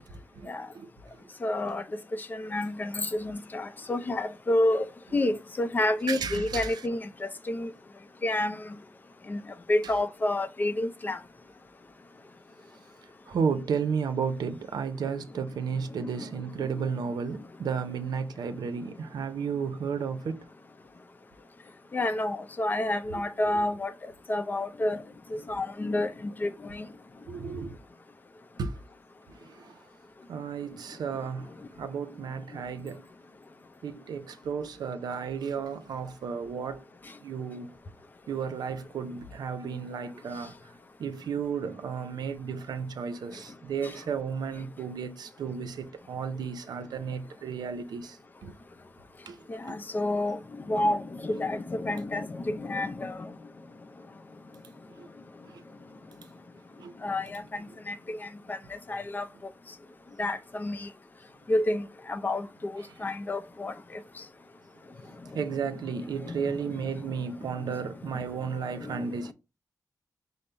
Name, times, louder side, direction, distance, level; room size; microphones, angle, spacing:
voice 1, 1.4-1.8 2.3-4.8 5.1-7.7 8.2-8.6 9.3-9.4 9.7-11.2 15.9-16.1 16.8-16.9 21.9-23.9 24.3-25.0 25.3-26.9 49.5-50.4 50.7-53.3 57.0-57.4 57.9-58.2 58.5-58.6 58.9-59.3 60.2-60.9 61.5-63.7 66.3-66.4 68.8-69.1, left 1 dB, 25° left, 0.5 m, -29 dB
voice 2, 6.1-6.9 9.8-9.9 13.3-20.4 23.1-23.2 23.5-23.6 27.3-27.8 28.6-28.8 29.4-29.8 30.3-31.5 31.8-33.0 33.8-36.8 37.2-37.7 38.3-40.5 41.0-48.5 49.3-49.4 49.7-49.8 55.0-55.1 55.5-55.6 56.8-56.9 57.7-57.8 65.3-69.3, right 6 dB, 85° right, 0.6 m, -33 dB
5.3 x 2.1 x 4.4 m
wide cardioid pair, 135°, 7 cm